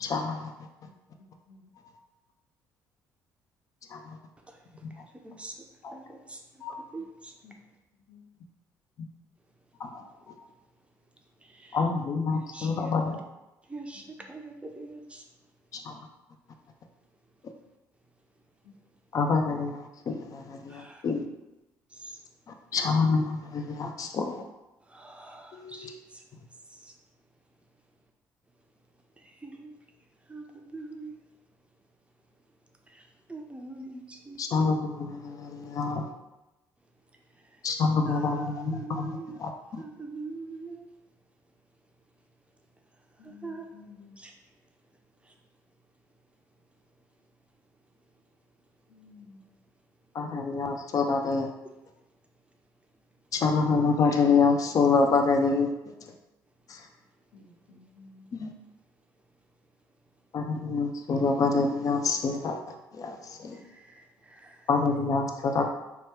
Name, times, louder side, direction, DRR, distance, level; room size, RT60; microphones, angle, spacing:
voice 1, 0.0-0.5 3.9-4.2 4.8-4.9 5.8-5.9 6.6-6.7 9.8-10.0 11.7-13.2 15.9-16.0 19.1-21.2 22.7-24.4 25.5-25.9 34.4-36.1 37.6-39.8 50.1-51.5 53.3-55.7 58.4-58.5 60.3-62.6 62.9-63.6 64.7-65.7, left 4 dB, 50° left, 4 dB, 0.5 m, -27 dB
voice 2, 1.2-1.7 7.4-7.5 8.1-8.2 14.2-14.3 18.6-18.7 43.2-44.2 48.9-49.5 57.3-58.3, left 4 dB, 85° left, -4 dB, 0.8 m, -53 dB
voice 3, 5.2-5.5 5.9-6.4 6.9-7.3 11.5-11.8 12.3-13.0 13.7-15.2 20.7-21.0 22.0-22.2 24.9-25.9 26.8-26.9 29.4-29.7 30.3-31.1 32.9-33.0 33.3-34.4 38.1-39.4 39.8-40.9 43.2-43.7 44.2-44.3 63.7-64.6, right 3 dB, 15° right, 2 dB, 0.5 m, -42 dB
2.9 x 2.2 x 3.3 m, 0.99 s
supercardioid pair, 65°, 8 cm